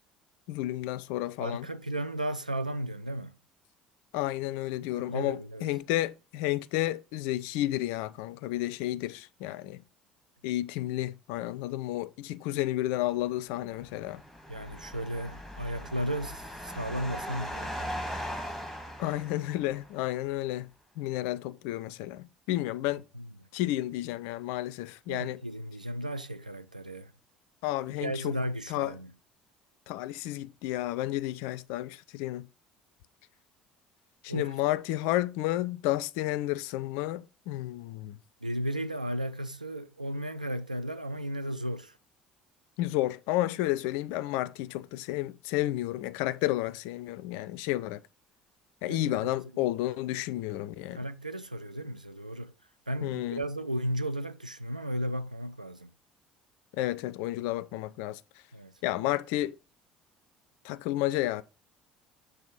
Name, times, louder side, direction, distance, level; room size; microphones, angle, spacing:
voice 1, 0.5-1.7 4.1-9.8 10.4-14.2 19.0-20.7 21.0-23.0 23.5-25.4 27.6-28.4 28.7-28.9 29.9-32.5 34.2-38.2 42.8-48.0 48.8-51.0 53.0-53.4 56.7-58.2 58.8-59.6 60.6-61.4, left 15 dB, 60° left, 0.3 m, -31 dB
voice 2, 1.4-3.4 5.0-5.7 14.5-18.0 23.1-23.3 25.1-27.1 28.0-29.1 34.3-34.5 38.4-42.0 48.9-49.3 50.9-52.5 52.9-55.9 58.5-58.7, right 1 dB, 90° right, 0.3 m, -35 dB
sound 1, 13.7-20.0, equal, 5° right, 1.7 m, -39 dB
6.9 x 3.4 x 5.1 m
figure-of-eight pair, 60°, 4 cm